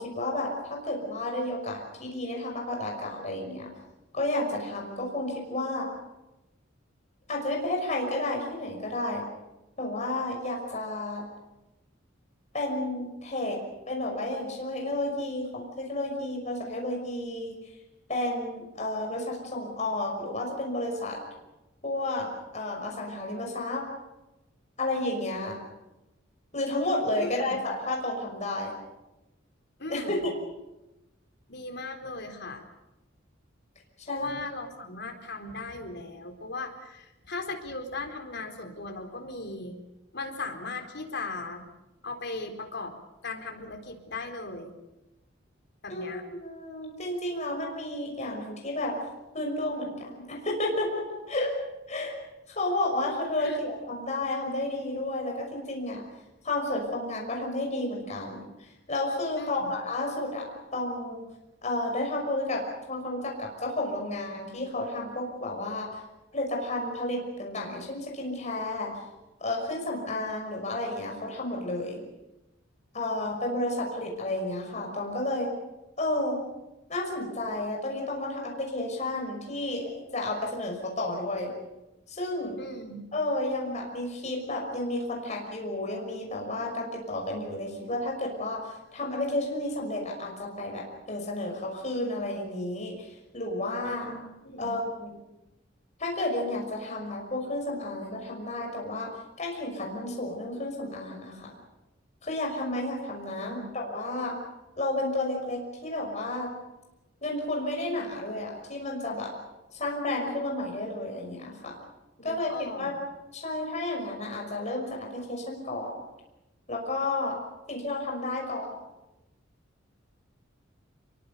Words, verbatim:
คิดว่าแบบถ้าเกิดว่าได้มีโอกาสที่ดีได้ทำนักประดาอากาศอะไรอย่างเงี้ยก็อยากจะทำก็คงคิดว่า อาจจะไม่ประเทศไทยก็ได้ที่ไหนก็ได้แต่ว่าอยากจะเป็นเทคเป็นแบบว่าอย่างเช่นเทคโนโลยีของเทคโนโลยีบริษัทเทคโนโลยีเป็นเอ่อบริษัทส่งออกหรือว่าจะเป็นบริษัทพวกเอ่ออสังหาริมทรัพย์อะไรอย่างเงี้ยหรือทั้งหมดเลยก็ได้ค่ะถ้าตรงทำได้ อืมดีมากเลยค่ะ เพใช่ราะว่าเราสามารถทำได้อยู่แล้วเพราะว่าถ้าสกิลด้านทำงานส่วนตัวเราก็มีมันสามารถที่จะเอาไปประกอบการทำธุรกิจได้เลยแบบอืเนี้ยมจริงๆแล้วมันมีอย่างหนึ่งที่แบบพื้นดวงเหมือนกัน เขาบอกว่าธุรกิจทำได้ทำได้ดีด้วยแล้วก็จริงๆอ่ะความสวยความงามก็ทำได้ดีเหมือนกันแล้วคือตองอะล่าสุดอะตองเอ่อได้ทำรู้จักกับทำความรู้จักกับเจ้าของโรงงานที่เขาทำพวกแบบว่าผลิตภัณฑ์ผลิตต่างๆอย่างเช่นสกินแคร์เอ่อเครื่องสำอางหรือว่าอะไรอย่างเงี้ยเขาทำหมดเลยเอ่อเป็นบริษัทผลิตอะไรอย่างเงี้ยค่ะตองก็เลยเออน่าสนใจแล้วตอนนี้ต้องมาทำแอปพลิเคชันที่จะเอาไปเสนอเขาต่อด้วย ซึ่งอืมเออยังแบบมีคลิปแบบยังมีคอนแทคอยู่ยังมีแบบว่าการติดต่อกันอยู่เลยคิดว่าถ้าเกิดว่าทำแอปพลิเคชันนี้สำเร็จอะอาจจะไปแบบเออเสนอเขาคืนอะไรอย่างนี้หรือว่าเออถ้าเกิดยังอยากจะทำแบบพวกเครื่องสำอางก็ทำได้แต่ว่าการแข่งขันมันสูงเรื่องเครื่องสำอางอะค่ะคืออยากทำไหมอยากทำนะแต่ว่าเราเป็นตัวเล็กๆที่แบบว่าเงินทุนไม่ได้หนาเลยอะที่มันจะแบบสร้างแบรนด์ขึ้นมาใหม่ได้เลยอะไรอย่างเงี้ยค่ะ ก็นึกออกเลยคิดว่าใช่ถ้าอย่างนั้นนะอาจจะเริ่มจากแอปพลิเคชันก่อนแล้วก็สิ่งที่เราทำได้ก่อน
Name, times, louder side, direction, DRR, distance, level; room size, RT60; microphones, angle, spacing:
voice 1, 0.0-3.7 4.1-5.9 7.3-9.2 9.8-11.2 12.5-13.6 13.9-17.6 18.1-21.2 21.8-23.8 24.8-25.6 26.5-28.7 29.9-30.3 34.0-34.3 45.9-49.0 49.3-51.5 51.9-52.1 52.5-56.0 56.4-61.2 61.6-66.0 66.3-68.9 69.4-72.0 72.9-75.5 76.0-76.4 76.9-81.5 82.1-82.6 83.1-94.1 94.6-95.2 96.0-99.1 99.4-101.5 102.2-104.4 104.8-106.5 107.2-109.3 109.7-111.8 112.2-112.9 113.3-116.0 116.7-117.4 117.7-118.7, left 1 dB, 35° left, 0 dB, 6.1 m, -31 dB
voice 2, 27.2-27.6 29.8-30.1 31.5-32.6 34.1-39.8 40.1-41.6 42.0-42.9 43.2-44.7 45.8-46.2 53.4-53.6 59.4-59.7 82.6-83.1 93.8-94.7 103.3-103.7 112.2-113.0, left 3 dB, 60° left, 3 dB, 4.1 m, -38 dB
27.0 x 23.0 x 6.9 m, 0.97 s
head